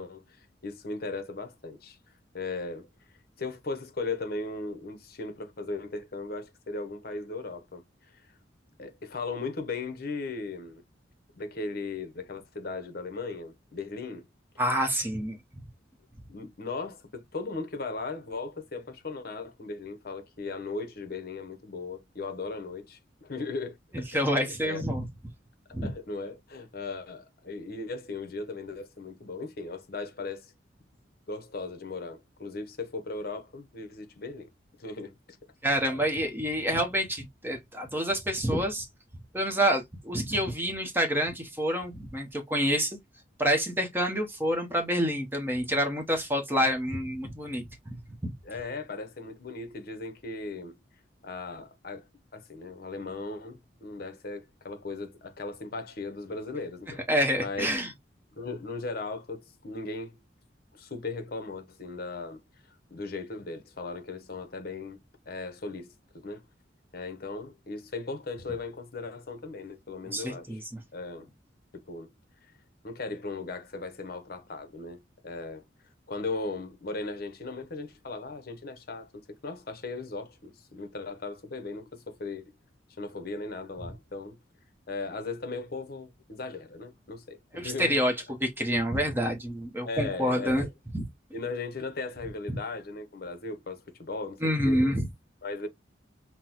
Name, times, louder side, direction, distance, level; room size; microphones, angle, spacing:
voice 1, 0.0-2.0 2.3-2.9 3.4-8.3 8.8-10.8 11.3-14.3 16.3-24.8 25.7-30.5 31.3-34.5 34.8-35.1 35.9-36.0 48.4-50.7 51.2-52.0 52.3-57.0 57.4-57.7 58.4-60.2 60.7-62.4 62.9-65.0 65.3-66.4 66.9-70.6 70.9-71.3 71.9-72.1 72.8-75.6 76.1-82.5 83.0-84.4 84.9-87.9 89.8-90.7 91.3-94.9 95.4-95.7, left 3 dB, 55° left, 0.8 m, -37 dB
voice 2, 14.6-15.4 23.9-25.0 25.7-25.9 35.6-38.9 39.3-43.0 43.4-47.7 48.2-48.3 57.1-57.9 70.1-70.8 87.5-88.1 88.4-90.7 90.9-91.0 94.4-95.1, equal, 10° right, 0.8 m, -27 dB
5.9 x 2.1 x 2.9 m
head